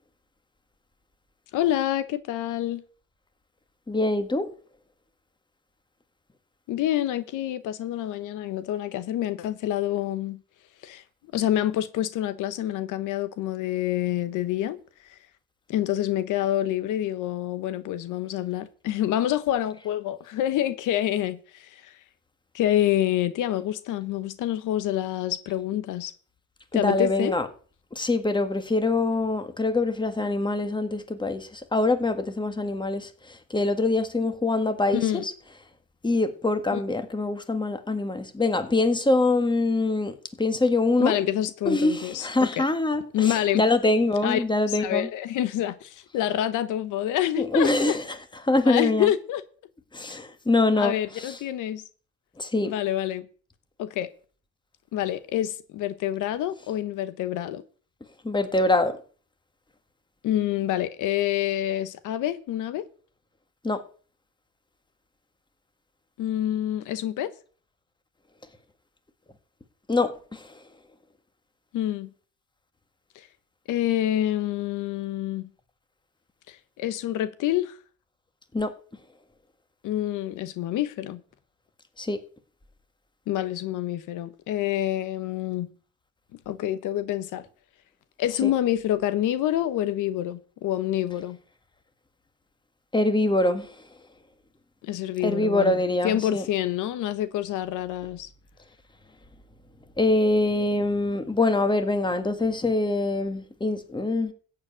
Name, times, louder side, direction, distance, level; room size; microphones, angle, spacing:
voice 1, 1.5-2.8 6.7-10.4 10.8-11.0 11.3-14.8 15.7-22.0 22.5-26.1 26.7-27.4 34.9-35.3 36.7-36.8 41.0-42.7 43.1-43.6 44.2-44.4 44.8-48.0 48.6-49.4 50.1-50.2 50.8-51.8 52.6-53.3 53.8-54.1 54.9-57.6 60.2-62.9 66.2-67.3 71.7-72.1 73.1-73.3 73.7-75.5 76.5-77.7 79.8-81.2 83.3-85.7 86.3-87.5 88.2-91.4 94.8-98.3, left 12 dB, 90° left, 0.9 m, -27 dB
voice 2, 3.9-4.5 26.7-27.5 27.9-33.1 33.5-35.3 36.0-41.1 41.6-45.1 47.4-48.0 48.4-49.1 49.9-51.3 52.4-52.7 58.2-59.0 63.6-63.8 69.9-70.5 78.5-78.7 82.0-82.2 88.4-88.5 92.9-93.7 95.2-96.4 100.0-104.3, left 2 dB, 15° left, 1.7 m, -24 dB
14.0 x 4.9 x 9.0 m
cardioid pair, 90°, 30 cm